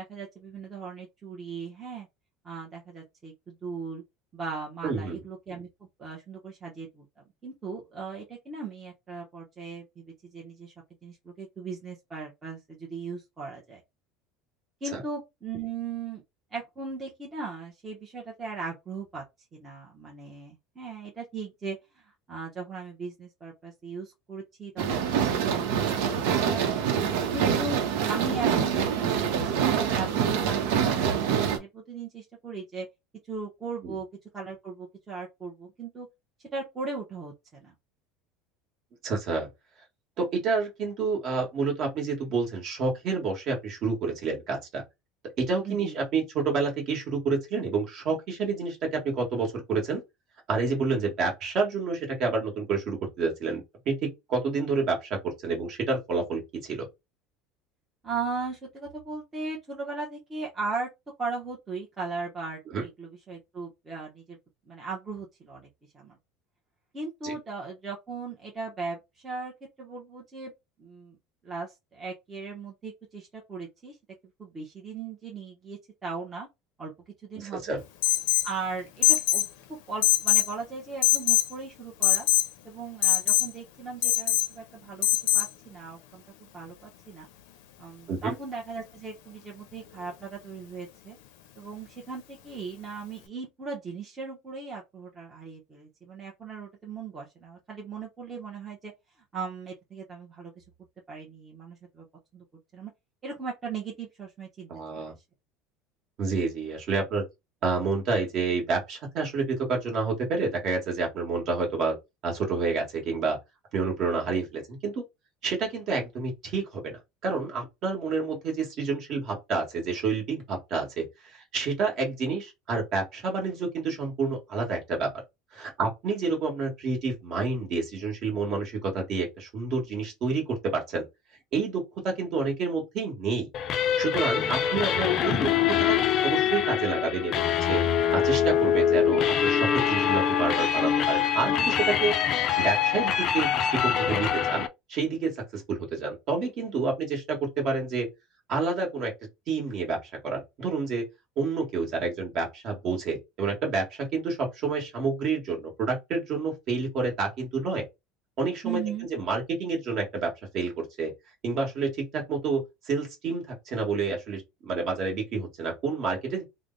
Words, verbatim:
দেখা যাচ্ছে বিভিন্ন ধরনের চুড়ি, হ্যাঁ? আ দেখা যাচ্ছে একটু দুল বা হুম, মালা হুম। এগুলোকে আমি খুব আ সুন্দর করে সাজিয়ে তুলতাম। কিন্তু আ এটাকে না আমি একটা পর্যায়ে ভেবেছি যে নিজের শখের জিনিসগুলোকে একটু বিজনেস পারপাস এ যদি ইউস করা যায়। আচ্ছা। কিন্তু উম এখন দেখি না সেই বিষয়টাতে আর আগ্রহ পাচ্ছি না। মানে হ্যাঁ, এটা ঠিক যে আ যখন আমি বিজনেস পারপাস এ ইউস করছি তখন হচ্ছে কিন্তু আমি এখন সেটাকে ব্যবহার করার চেষ্টা করছি যে প্রতিদিন চেষ্টা করি যে কিছু করব, হুম, কিছু কালার করব, কিছু আর্ট করব। কিন্তু সেটা আর করে ওঠা হচ্ছে না। আচ্ছা, আচ্ছা। তো এটার কিন্তু আ মূলত আপনি যেহেতু বলছেন শখের বশে আপনি শুরু করেছিলেন কাজটা। তো এটাও কি জি। নিস আপনি ছোটবেলা থেকেই শুরু করেছিলেন এবং শখ হিসেবে জিনিসটাকে আপনি কত বছর করেছেন? আর এই যে বললেন যে ব্যবসার জন্য সেটাকে আবার নতুন করে শুরু করতে যাচ্ছিলেন। আপনি ঠিক কতদিন ধরে ব্যবসা করছেন এবং সেটার ফলাফল কি ছিল? আ সত্যি কথা বলতে ছোটবেলা থেকে আর্ট তো করা হতই। কালার বা আর্ট হুম, এগুলো বিষয়ে একটু আ নিজের প্রতি মানে আগ্রহ ছিল অনেক বেশি আমার। কিন্তু জি। দ যখন এটা ব্যবসার ক্ষেত্রে বলব যে উম লাস্ট এক ইয়ার এর মধ্যে একটু চেষ্টা করেছি। সেটাকে খুব বেশি দিন যে নিয়ে গিয়েছি তাও না। অল্প কিছুদিন আচ্ছা, আচ্ছা। হবে। আর এটা ও খুব অল্প মানে বলা যায় যে একদম হুট করেই শুরু করা এবং আ যখন দেখছিলাম যে এটার খুব একটা ভালো কিছু পাচ্ছি না, আউটকাম টা খুব ভালো পাচ্ছি না। আম হু, হু। তখন দেখা যাচ্ছে যে একটু নিজের মধ্যেই খারাপ লাগা তৈরি হয়েছে এবং সেখান থেকেই না আমি এই পুরা জিনিসটার উপরেই আগ্রহটা হারিয়ে ফেলেছি। মানে এখন আর ওটাতে মন বসে না। খালি মনে পড়লেই মনে হয় যে আম এটা থেকে তো আমি ভালো কিছু করতে পারিনি। মানুষ হয়তোবা পছন্দ করছে না। মানে এরকম একটা নেগেটিভ সবসময় চিন্তা চলে আ আসে। জি, জি। আসলে আপনার আ মনটা এই যে এই ব্যবসাতে আসলে কৃতকার্য না হতে পেরে দেখা গেছে যে আপনার মনটা হয়তোবা আ ছোট হয়ে গেছে কিংবা আপনি অনুপ্রেরণা হারিয়ে ফেলেছেন। কিন্তু সেটা কিন্তু একদমই ঠিক হবে না। কারণ আপনার মনের মধ্যে যে সৃজনশীল ভাবটা আছে, যে শৈল্পিক ভাবটা আছে, সেটা এক জিনিস আর ব্যবসা-বাণিজ্য কিন্তু সম্পূর্ণ আলাদা একটা ব্যাপার। আপনি যেরকম আপনার ক্রিয়েটিভ মাইন্ড দিয়ে সৃজনশীল মন মানসিকতা দিয়ে একটা সুন্দর জিনিস তৈরি করতে পারছেন, এই দক্ষতা কিন্তু অনেকের মধ্যেই নেই। সুতরাং আপনি আপনার এই দক্ষতা অবশ্যই কাজে লাগাবেন এবং হচ্ছে আ চেষ্টা করবেন যেন আপনার শখের জিনিসগুলো আপনি বারবার বানাতে পারেন। আর যদি সেটাকে ব্যবসায়িক দিকে দৃষ্টিকোণ থেকে নিতে চান, সেই দিকে সাকসেসফুল হতে চান, তবে কিন্তু আপনি চেষ্টা করতে পারেন যে আলাদা কোনো একটা টিম নিয়ে ব্যবসা করার। ধরুন যে অন্য কেউ যারা একজন ব্যবসা বোঝে এবং একটা ব্যবসা কিন্তু সবসময় সামগ্রীর জন্য, প্রোডাক্ট এর জন্য ফেইল করে তা কিন্তু নয়। অনেক হুম, সময় হুম। দেখবেন যে মার্কেটিং এর জন্য একটা ব্যবসা ফেইল করছে কিংবা আসলে ঠিকঠাক মতো সেলস টিম থাকছে না বলে আসলে মানে বাজারে বিক্রি হচ্ছে না। কোন মার্কেটে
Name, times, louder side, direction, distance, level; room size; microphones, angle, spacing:
voice 1, 0.0-2.1 2.4-4.0 4.3-5.7 6.0-7.1 7.4-10.7 11.0-13.8 14.8-16.2 16.5-19.2 19.5-25.2 25.5-26.2 26.5-26.8 27.3-32.9 33.3-34.1 34.3-36.1 36.5-37.7 45.6-46.0 58.0-60.9 61.2-64.4 64.7-65.7 65.9-66.2 66.9-69.0 69.2-69.5 69.8-70.5 70.8-71.2 71.4-74.0 74.4-76.5 76.8-76.9 77.2-77.8 78.4-82.3 82.6-85.1 85.3-87.3 87.8-91.2 91.6-98.9 99.3-100.6 101.1-102.1 102.3-102.4 102.7-102.9 103.2-105.1 134.7-134.8 135.1-135.3 158.6-159.1, right 4 dB, 20° right, 0.8 m, -38 dB
voice 2, 4.8-5.2 14.9-15.0 33.8-34.0 39.0-39.5 40.2-44.8 45.4-50.0 50.5-53.6 53.8-56.9 62.7-62.8 67.2-67.3 77.4-77.8 88.1-88.3 104.7-105.1 106.2-107.2 107.6-112.0 112.2-113.4 113.7-115.0 115.4-125.1 125.5-131.1 131.5-133.5 134.0-135.5 135.8-136.0 136.2-137.4 137.7-137.8 138.1-142.1 142.6-148.1 148.5-149.1 149.5-150.0 150.2-151.0 151.4-153.9 154.1-157.8 158.4-158.8 159.1-161.1 161.4-162.6 162.8-166.5, right 4 dB, 45° right, 1.4 m, -29 dB
sound 1, 24.8-31.6, right 8 dB, 80° right, 0.7 m, -25 dB
Alarm, 78.0-78.5 79.0-79.5 80.0-80.5 81.0-81.5 82.0-82.5 83.0-83.5 84.0-84.5 85.0-85.5, left 14 dB, 80° left, 0.6 m, -22 dB
sound 2, 133.5-144.7, left 9 dB, 35° left, 0.4 m, -24 dB
3.3 x 2.0 x 3.8 m
cardioid pair, 155°, 0 cm